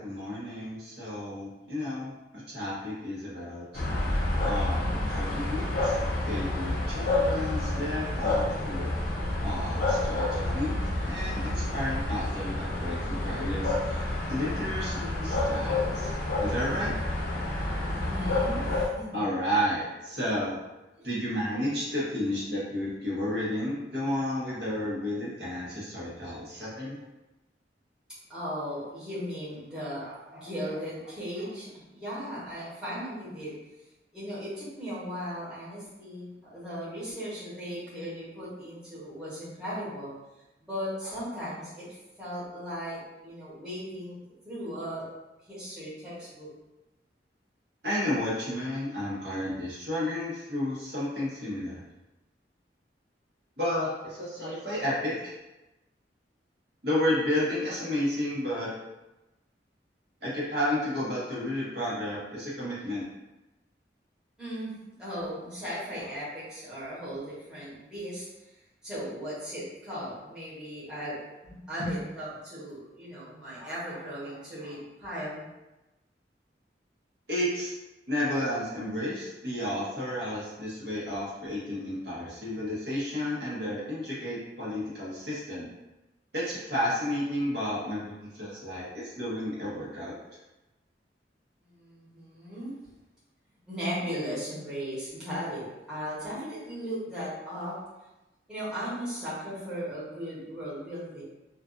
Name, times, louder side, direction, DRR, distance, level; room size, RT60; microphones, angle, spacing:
voice 1, 0.0-2.1 2.5-3.8 4.5-6.0 6.3-8.9 9.4-16.1 16.4-16.9 19.1-20.6 21.0-27.0 47.8-51.8 53.6-55.3 56.8-58.7 60.2-63.0 77.3-77.7 78.1-85.7 86.3-90.1, left 1 dB, 65° right, -7 dB, 1.0 m, -32 dB
sound 1, 3.7-18.9, left 2 dB, 55° left, 0.5 m, -29 dB
voice 2, 17.9-18.7 18.9-19.2 28.3-33.5 34.1-40.1 40.6-44.2 44.4-45.0 45.5-46.5 64.4-64.7 65.0-68.2 68.8-75.4 91.6-92.7 93.7-97.8 98.5-101.2, equal, 5° right, -11 dB, 1.0 m, -37 dB
2.5 x 2.4 x 2.4 m, 1.0 s
head